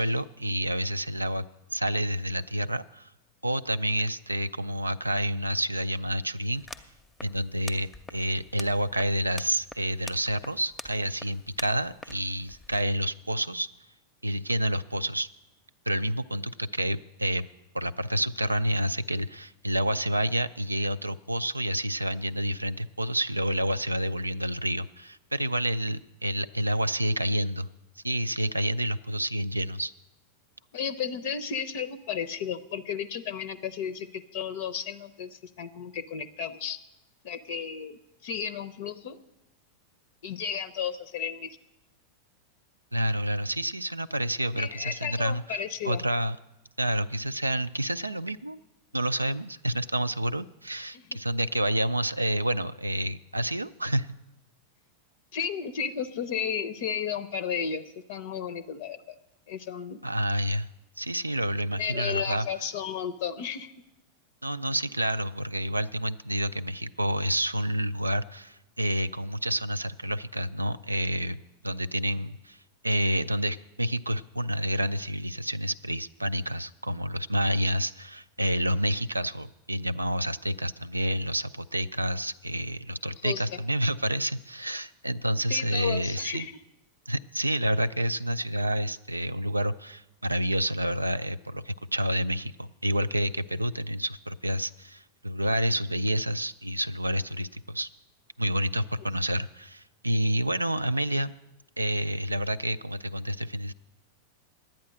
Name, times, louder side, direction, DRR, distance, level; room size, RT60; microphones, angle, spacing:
voice 1, 0.0-1.4 1.7-3.1 3.4-6.7 7.2-13.7 14.2-15.3 15.9-17.5 17.7-27.7 28.0-29.9 42.9-45.4 45.8-46.4 46.8-48.6 48.9-54.1 60.0-60.7 61.0-62.5 64.4-72.6 72.8-86.5 87.1-97.9 98.4-101.4 101.8-103.7, equal, 85° right, 13 dB, 0.3 m, -29 dB
sound 1, 6.5-12.8, left 3 dB, 15° left, 0.6 m, -47 dB
voice 2, 30.7-36.8 37.2-39.2 40.2-41.6 44.6-46.0 50.9-51.2 55.3-57.8 58.1-59.2 59.5-60.0 61.7-63.7 83.2-83.6 85.5-86.6, left 7 dB, 55° left, 14 dB, 0.6 m, -33 dB
11.0 x 8.7 x 7.5 m, 0.95 s
figure-of-eight pair, 90°, 0 cm